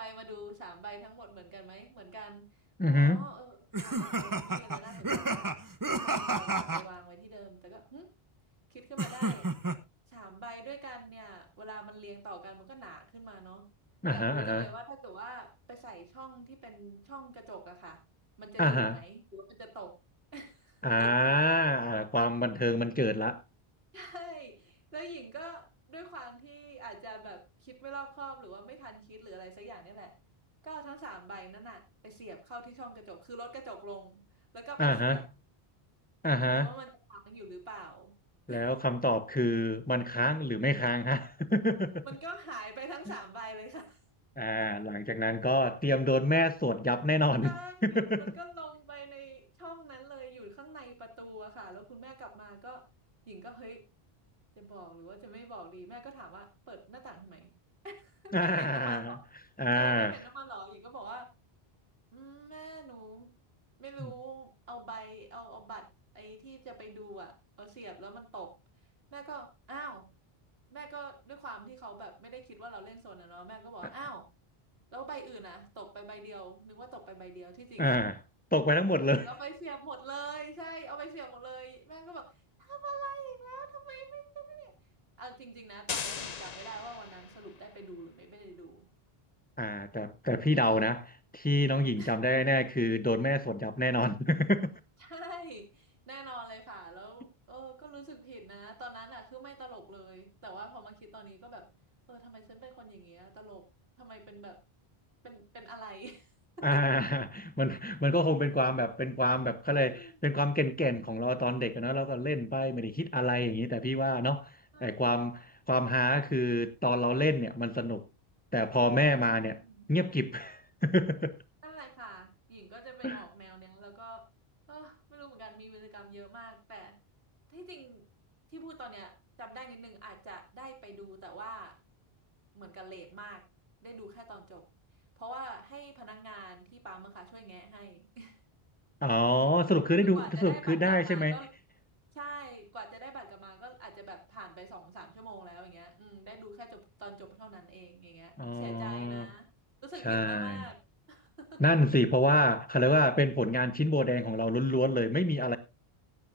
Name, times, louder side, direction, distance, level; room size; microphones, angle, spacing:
voice 1, 0.0-2.5 2.9-5.5 6.0-8.1 8.7-9.5 10.1-13.7 14.1-18.0 18.4-20.0 20.3-21.3 23.9-30.1 30.6-34.2 34.5-35.2 36.4-38.1 38.5-38.7 42.0-44.0 47.4-52.8 53.3-53.8 54.6-57.5 57.8-59.3 59.8-61.3 62.1-63.3 63.8-65.9 66.1-68.6 69.1-70.1 70.7-74.3 74.9-78.0 79.1-84.7 85.2-88.9 90.5-90.9 92.0-92.2 95.0-101.7 102.1-103.6 104.0-104.6 105.2-106.3 106.6-106.8 109.7-110.1 114.7-115.2 119.2-119.9 121.6-124.2 124.7-126.9 127.5-128.0 128.5-131.8 132.5-133.4 133.8-134.6 135.2-138.4 139.2-139.5 140.0-141.5 142.1-149.5 149.8-150.8 151.1-151.6, right 3 dB, 75° right, 2.7 m, -45 dB
voice 2, 2.8-3.3 14.0-14.7 18.6-19.0 20.8-23.4 34.8-35.2 36.2-36.7 38.5-42.1 44.4-47.5 47.8-48.2 58.3-59.1 59.6-60.1 64.0-64.1 77.8-78.1 78.5-79.3 89.6-91.0 91.3-94.7 106.6-114.5 114.8-118.0 118.5-119.6 119.9-121.3 123.0-123.2 139.0-141.4 148.4-149.3 150.0-150.6 151.6-155.6, left 1 dB, 10° left, 0.7 m, -28 dB
Evil Laughs, 3.7-6.8 9.0-9.7, right 2 dB, 20° right, 0.7 m, -32 dB
sound 1, 85.9-87.7, left 6 dB, 45° left, 0.8 m, -39 dB
16.5 x 11.0 x 2.6 m
omnidirectional pair, 1.0 m